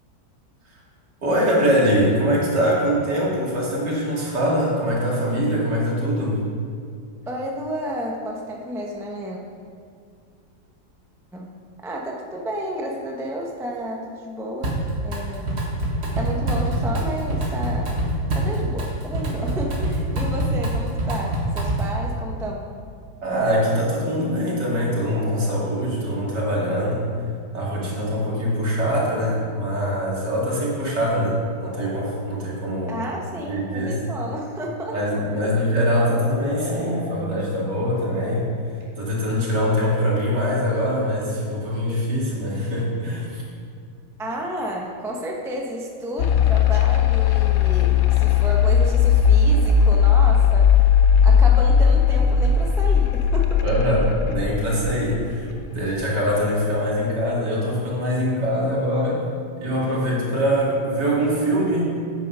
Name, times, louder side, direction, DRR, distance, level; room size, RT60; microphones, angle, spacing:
voice 1, 1.2-6.4 23.2-27.0 27.5-33.0 33.5-34.0 34.9-38.5 39.0-43.4 53.6-59.3 59.6-62.0, equal, 60° right, -5 dB, 2.8 m, -23 dB
voice 2, 7.3-9.4 11.3-11.5 11.8-14.8 15.0-15.6 16.1-17.9 18.3-22.7 32.9-35.5 44.2-50.7 51.2-53.6, equal, 5° right, -1 dB, 0.4 m, -31 dB
Drum kit, 14.6-15.2 15.5-22.0, right 1 dB, 35° right, 1.6 m, -24 dB
sound 1, 24.9-25.5 26.1-26.9 31.3-32.1 33.1-33.8 35.7-37.2 37.6-38.4 38.8-38.9 40.9-41.0 41.3-41.7, equal, 15° left, 2.0 m, -36 dB
sound 2, 46.2-55.3, left 7 dB, 60° left, 1.0 m, -17 dB
9.2 x 8.4 x 5.5 m, 2.3 s
omnidirectional pair, 2.1 m